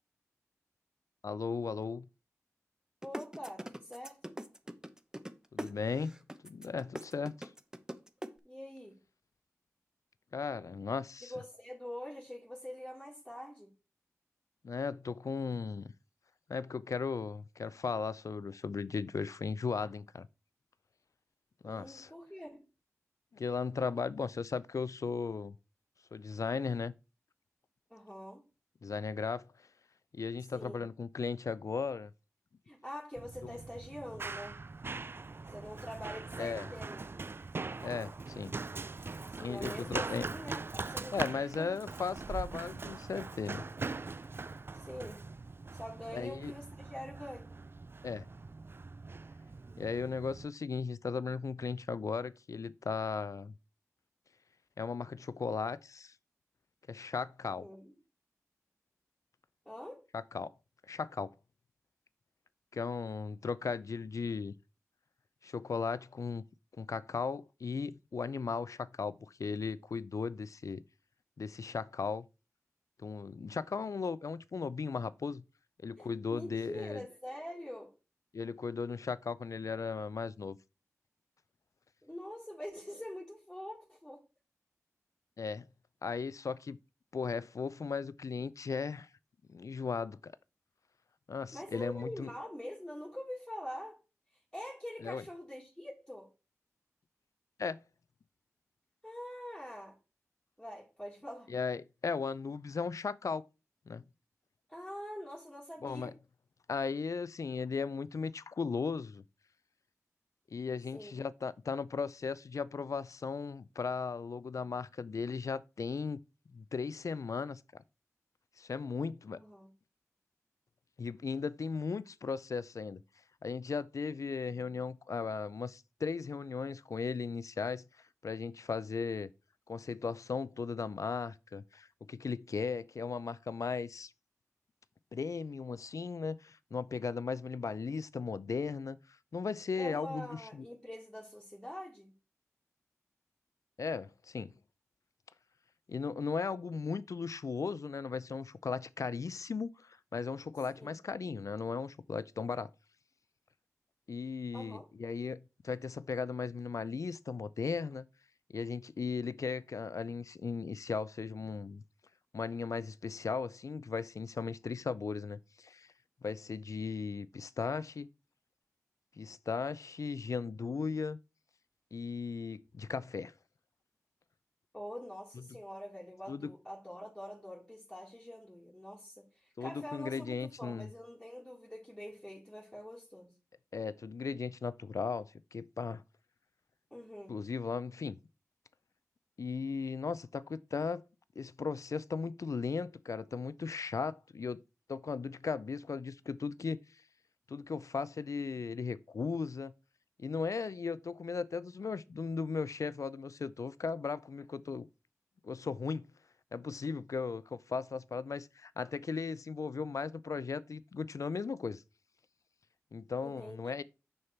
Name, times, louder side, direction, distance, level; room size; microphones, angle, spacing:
voice 1, 1.2-2.1 5.5-6.2 6.4-7.5 10.3-11.3 14.6-15.9 16.5-20.3 21.6-22.1 23.3-25.6 26.1-26.9 28.8-29.5 30.1-32.1 33.4-33.5 36.4-36.7 37.8-38.5 39.4-40.3 41.1-43.6 46.1-46.5 48.0-48.3 49.8-53.5 54.8-56.1 56.9-57.7 60.1-60.5 60.9-61.3 62.7-64.5 65.4-66.4 66.8-70.8 71.4-72.3 73.0-75.4 75.8-77.1 78.3-80.6 85.4-85.7 86.0-86.8 87.1-89.1 89.5-90.3 91.3-92.3 95.0-95.2 97.6-97.8 101.5-103.4 103.9-104.0 105.8-106.1 106.7-109.2 110.5-116.2 116.5-117.8 118.6-119.4 121.0-123.0 123.4-127.8 128.2-129.3 129.7-134.1 135.1-139.0 139.3-140.7 143.8-144.5 145.9-152.7 154.1-158.0 158.5-161.8 162.3-165.9 166.2-168.1 169.2-171.2 171.9-173.3 176.3-176.5 179.6-180.9 183.7-186.0 187.3-188.2 189.4-191.0 191.4-194.6 194.9-196.8 197.5-199.7 200.2-204.9 205.4-206.0 206.5-211.8 212.9-213.8, left 5 dB, 70° left, 0.4 m, -37 dB
voice 2, 3.0-4.4 8.4-9.0 11.3-13.7 21.6-22.6 27.9-28.5 30.5-30.8 32.7-34.6 35.5-37.1 39.3-41.8 44.7-45.3 45.7-47.5 57.6-57.9 59.7-60.1 76.0-77.9 82.0-84.2 91.5-94.0 94.5-96.3 99.0-100.0 100.6-101.5 104.7-106.2 110.9-111.2 119.4-119.7 139.8-142.1 150.8-151.0 154.5-154.9 174.7-183.3 186.9-187.4 213.2-213.6, left 1 dB, 5° left, 2.0 m, -45 dB
sound 1, 3.0-8.3, right 1 dB, 10° right, 0.9 m, -42 dB
Run, 33.2-50.5, right 3 dB, 45° right, 0.3 m, -42 dB
6.6 x 5.5 x 4.5 m
cardioid pair, 45°, 6 cm